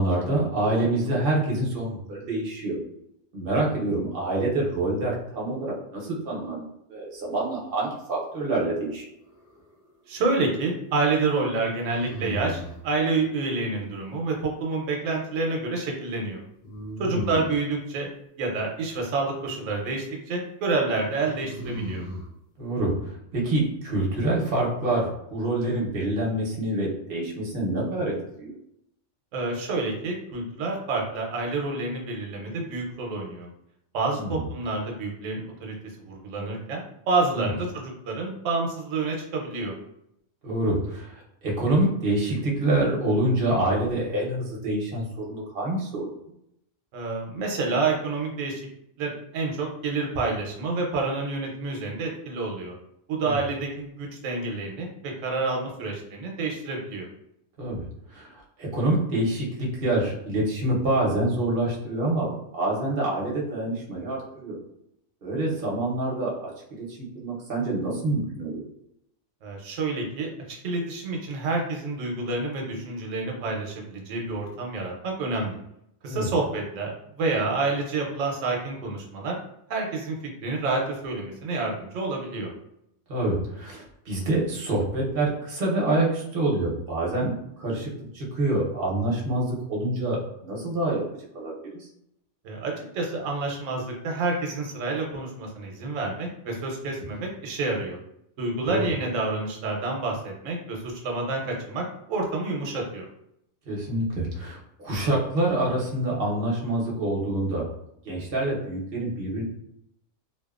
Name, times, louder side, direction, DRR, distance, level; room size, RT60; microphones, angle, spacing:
voice 1, 0.0-2.8 3.3-9.0 17.0-17.2 22.6-28.5 34.1-34.4 37.3-37.5 40.4-46.1 53.2-53.4 57.6-62.3 62.5-64.6 65.2-66.5 66.8-68.6 76.1-76.3 83.1-87.9 88.1-91.0 91.3-91.5 98.6-98.9 103.7-107.6 108.0-109.4, right 1 dB, 50° right, -4 dB, 0.9 m, -26 dB
sound 1, 9.2-9.9 11.9-12.9 16.6-17.7 21.0-22.3, right 1 dB, 50° left, 0.8 m, -36 dB
voice 2, 10.1-16.4 17.0-18.1 18.4-22.0 29.3-33.5 33.9-35.7 36.1-39.7 46.9-48.6 49.0-52.7 53.1-57.1 69.4-75.6 76.0-79.3 79.7-80.2 80.4-82.5 92.4-98.0 98.4-101.8 102.1-103.1, right 3 dB, 90° right, 0 dB, 1.0 m, -28 dB
2.7 x 2.2 x 2.3 m, 0.76 s
omnidirectional pair, 1.3 m